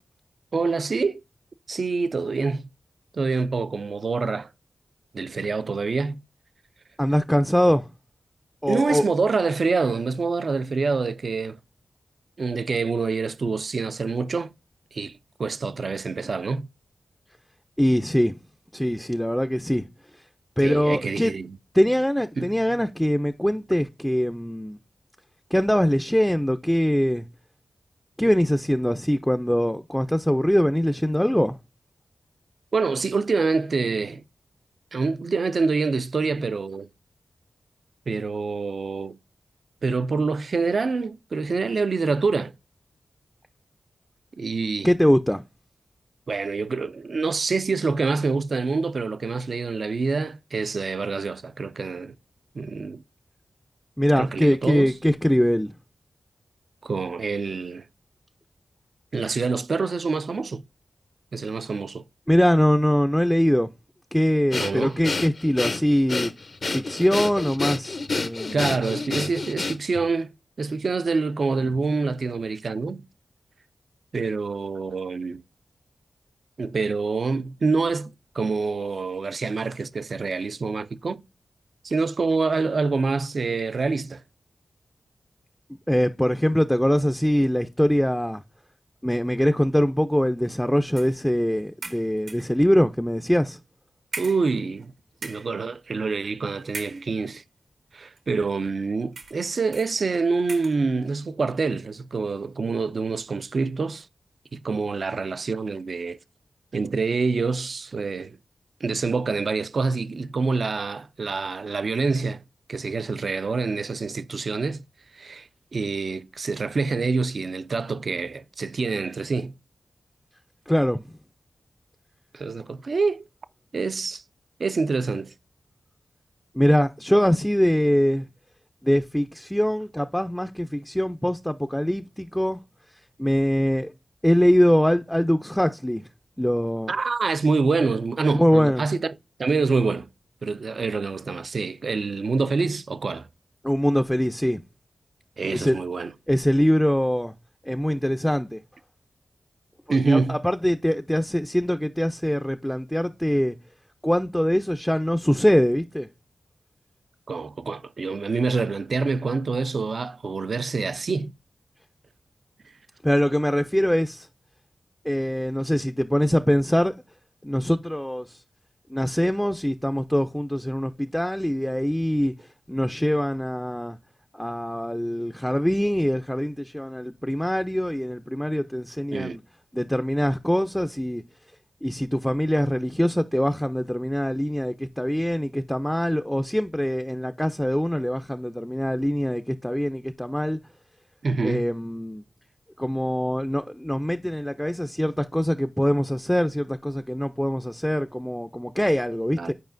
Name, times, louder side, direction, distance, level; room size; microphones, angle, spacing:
voice 1, 0.5-1.2 1.7-2.6 3.1-4.5 5.1-6.2 8.7-11.6 12.4-14.5 14.9-16.7 20.6-21.6 22.4-22.5 32.7-34.2 34.9-36.9 38.1-39.2 39.8-42.5 44.4-44.9 46.3-52.1 52.5-53.0 54.2-54.9 56.8-57.9 59.1-60.6 61.3-62.0 64.6-65.0 68.5-73.0 74.1-75.4 76.6-81.2 81.8-84.2 94.2-94.9 95.2-97.4 97.9-104.1 104.5-106.2 106.7-108.4 108.8-112.4 112.7-114.8 115.1-119.5 122.3-123.3 123.7-124.2 124.6-125.3 136.9-139.1 139.4-140.1 140.4-143.3 145.4-146.1 149.9-150.4 157.3-161.3 179.1-179.4 191.2-191.7 199.4-199.5, right 4 dB, 65° right, 0.4 m, -26 dB
voice 2, 7.0-7.9 8.6-9.0 17.8-18.3 18.7-19.9 20.6-21.3 21.7-24.8 25.5-27.2 28.2-31.6 44.8-45.4 54.0-55.7 62.3-63.7 64.1-66.3 66.7-68.6 85.9-88.4 89.0-93.6 120.7-121.0 126.5-128.3 128.8-132.6 133.2-133.9 134.2-136.1 136.4-136.9 138.4-138.9 143.6-144.6 145.5-145.8 146.3-147.3 147.7-148.6 150.1-153.5 154.0-156.1 163.0-164.3 165.1-166.9 167.4-168.4 168.9-172.3 172.7-174.0 174.4-179.4 179.7-181.2 181.8-190.6 191.4-192.2 192.8-199.5, equal, 5° left, 0.4 m, -23 dB
Breathing, 64.5-70.0, left 3 dB, 55° left, 0.6 m, -29 dB
sound 1, 91.0-91.2 91.8-92.6 93.4-93.5 94.1-94.9 95.1-95.6 96.7-97.4 98.2-98.3 99.1-99.5 99.7-100.0 100.5-100.8, right 3 dB, 80° right, 1.0 m, -39 dB
9.4 x 4.9 x 2.5 m
wide cardioid pair, 70°, 0 cm